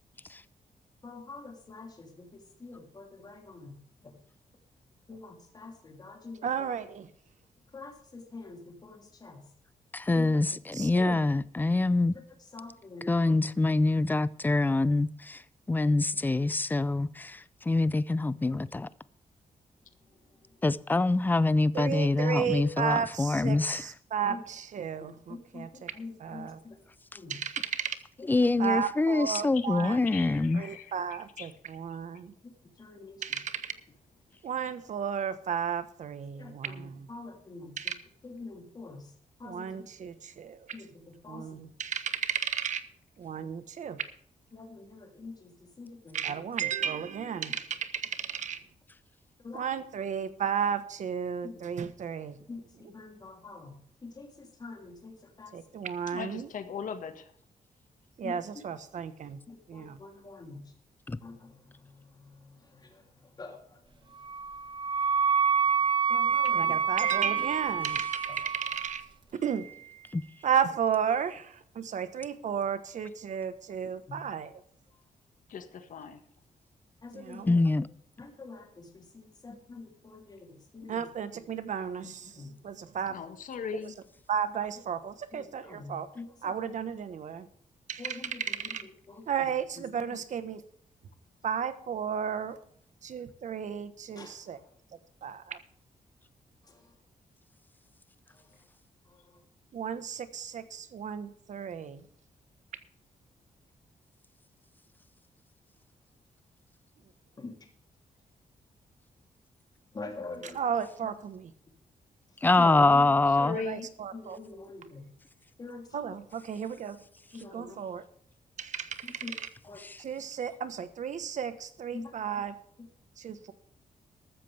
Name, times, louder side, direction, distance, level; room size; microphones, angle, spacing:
voice 1, 1.0-4.1 5.1-6.5 7.7-9.4 12.1-13.4 16.1-16.2 16.9-17.0 20.0-20.6 24.2-24.4 25.0-26.8 27.1-27.4 28.2-28.3 32.4-32.5 32.8-33.4 36.3-37.9 38.2-39.1 39.4-39.8 40.7-41.5 44.5-46.4 49.4-49.7 51.4-51.6 52.5-53.8 54.0-55.6 58.2-58.6 59.5-60.7 61.2-64.2 66.1-66.8 74.1-74.2 77.0-77.7 78.2-81.1 82.0-82.5 85.3-86.7 88.0-89.5 89.8-90.2 94.1-94.4 96.6-96.7 98.3-98.6 99.0-99.4 107.4-107.5 109.9-110.6 111.0-111.1 114.1-115.0 115.6-116.1 116.6-116.7 117.3-117.8 119.0-119.3 119.6-119.8 121.9-122.1 122.8-122.9, left 3 dB, 30° left, 3.2 m, -46 dB
voice 2, 6.4-7.1 10.7-11.3 21.7-25.9 26.2-26.6 27.3-28.0 28.6-30.0 30.6-32.3 33.2-33.7 34.4-37.1 37.8-37.9 39.4-40.8 41.3-42.8 43.2-44.1 46.1-48.6 49.5-52.4 55.5-56.5 58.2-59.4 59.7-60.0 66.5-69.0 69.3-70.2 70.4-74.6 77.1-77.4 80.9-82.2 82.6-83.2 84.3-86.1 86.4-87.5 87.9-88.8 89.3-90.6 91.4-92.6 93.0-94.6 95.2-95.6 99.7-102.0 110.5-111.5 113.5-114.4 115.9-117.0 117.5-118.0 118.6-119.2 120.0-122.5 123.2-123.5, right 8 dB, 60° right, 1.3 m, -33 dB
voice 3, 9.9-12.2 13.1-15.4 15.7-18.9 20.6-23.8 28.3-30.6 61.1-61.2 70.1-70.2 77.5-77.8 112.4-113.6, left 2 dB, 15° left, 0.5 m, -25 dB
voice 4, 29.8-31.5 56.1-57.3 75.5-76.2 83.1-84.0 112.6-113.0 113.4-113.9, left 6 dB, 70° left, 1.7 m, -39 dB
Wind instrument woodwind instrument, 64.2-69.0, right 6 dB, 35° right, 0.6 m, -27 dB
13.5 x 13.5 x 3.5 m
wide cardioid pair, 170°, 14 cm